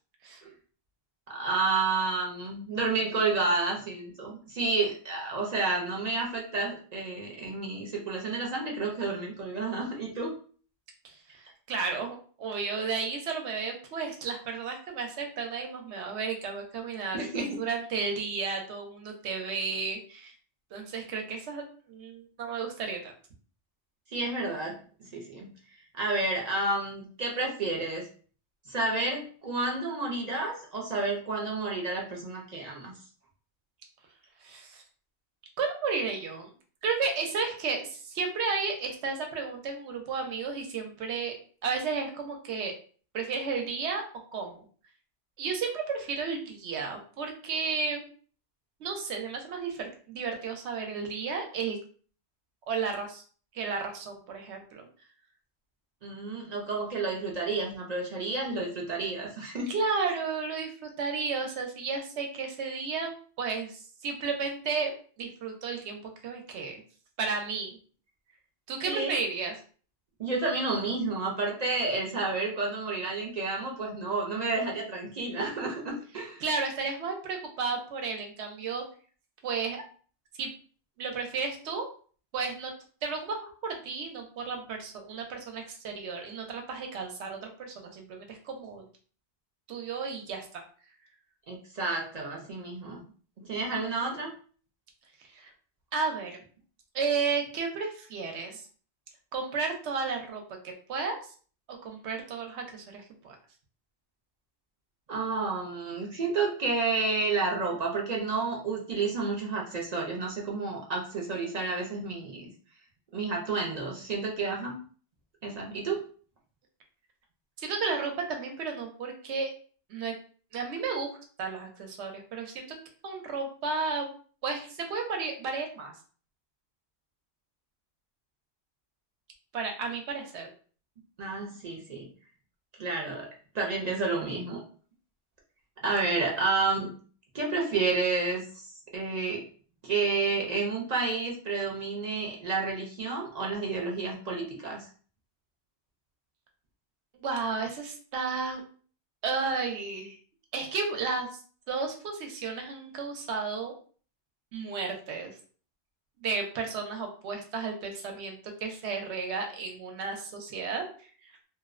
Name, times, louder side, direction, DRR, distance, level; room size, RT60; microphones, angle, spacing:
voice 1, 1.3-10.3 17.1-17.4 24.1-25.5 25.9-28.1 28.7-32.9 56.0-59.7 68.8-69.1 70.2-76.4 91.5-93.0 93.4-94.3 105.1-112.5 113.1-114.8 115.4-116.0 131.2-132.1 132.8-133.3 133.5-134.6 135.8-136.9 137.3-139.4 139.8-144.9, right 3 dB, 55° right, -2 dB, 0.5 m, -30 dB
voice 2, 11.0-20.3 20.7-23.1 34.4-34.8 35.6-36.5 36.8-42.7 43.1-44.0 44.3-44.7 45.4-48.1 48.8-51.8 52.7-53.2 53.5-54.9 59.7-64.9 65.2-66.8 67.2-67.8 68.7-69.5 76.4-78.8 79.4-79.8 80.4-80.5 81.0-81.9 82.3-82.7 83.0-88.8 89.7-90.6 95.3-95.5 95.9-96.4 96.9-98.6 99.3-101.3 101.7-103.3 117.6-119.5 119.9-120.1 120.5-122.8 123.0-124.1 124.4-125.9 129.5-130.5 147.1-148.6 149.2-150.2 150.5-151.3 151.7-153.7 154.5-155.4 156.2-161.3, right 4 dB, 85° right, 4 dB, 0.9 m, -33 dB
2.6 x 2.0 x 2.4 m, 0.42 s
omnidirectional pair, 1.1 m